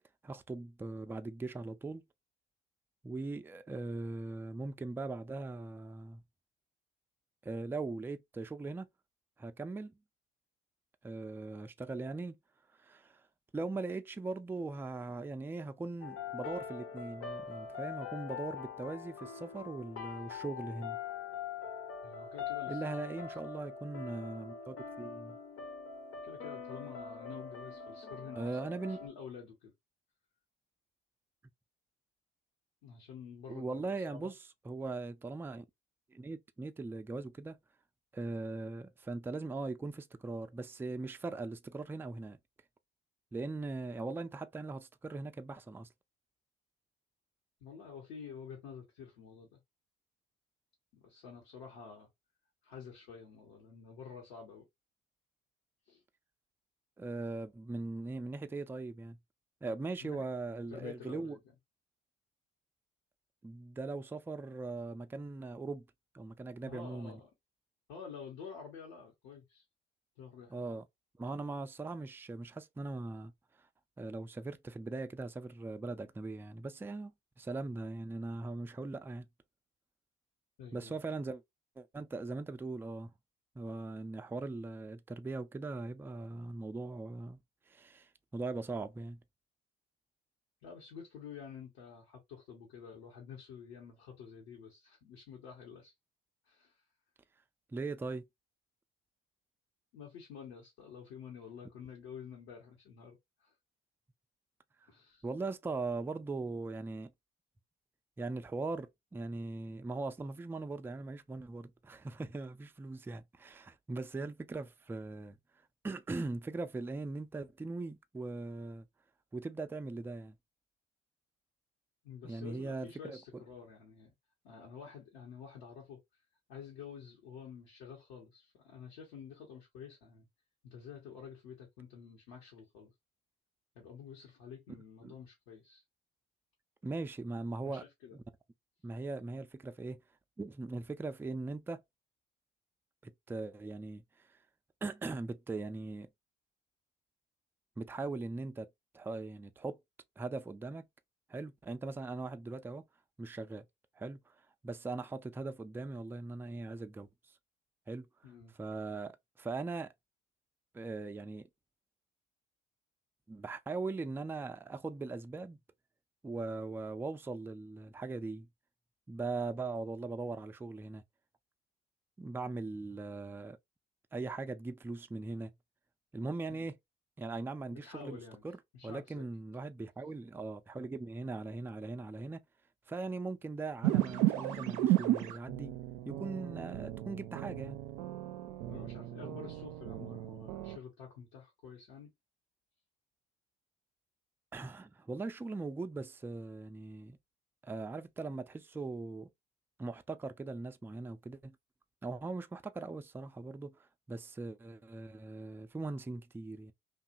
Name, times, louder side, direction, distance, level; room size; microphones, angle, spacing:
voice 1, 0.2-2.0 3.0-6.2 7.4-8.9 9.4-10.0 11.0-12.4 12.8-13.2 13.5-21.0 22.7-25.4 28.4-29.0 33.5-34.4 34.7-35.6 36.1-37.6 38.1-42.4 43.3-45.9 57.0-59.2 59.6-61.4 63.4-65.8 66.1-67.2 70.5-70.8 71.2-73.3 74.0-79.3 80.7-81.4 81.8-83.1 83.6-87.4 87.7-89.2 97.7-98.2 105.2-107.1 108.2-115.4 115.8-118.9 119.3-120.4 122.2-123.2 135.0-135.1 136.8-137.8 138.1-138.2 138.8-140.0 140.4-141.8 143.0-144.3 144.8-146.1 147.8-148.7 148.9-149.8 150.2-150.8 151.3-152.8 153.2-153.6 154.0-154.3 154.6-157.4 157.9-158.1 158.6-159.9 160.7-161.5 163.3-165.6 166.2-168.5 169.1-171.0 172.2-173.6 174.1-175.5 176.1-176.7 177.2-182.4 182.9-185.8 186.1-187.8 194.5-197.2 197.6-199.3 199.8-201.6 202.0-206.7, right 3 dB, 10° right, 0.3 m, -40 dB
sound 1, 16.0-29.1, left 7 dB, 50° left, 0.7 m, -43 dB
voice 2, 22.0-22.8 26.2-28.6 28.9-29.7 32.8-34.3 47.6-49.6 50.9-52.1 52.6-54.6 55.9-56.0 60.0-60.2 60.7-61.4 66.7-67.3 67.9-69.6 70.2-70.7 80.6-81.0 90.6-95.9 96.5-96.7 99.9-103.5 104.9-105.2 122.0-124.1 124.4-126.0 126.5-130.3 130.6-132.9 133.7-135.8 137.6-138.2 158.2-158.5 176.5-176.7 177.7-178.4 178.7-179.2 188.7-192.1, left 7 dB, 80° left, 1.0 m, -49 dB
sound 2, 183.8-190.8, right 14 dB, 70° right, 0.5 m, -34 dB
2.8 x 2.3 x 2.5 m
hypercardioid pair, 50°, 31 cm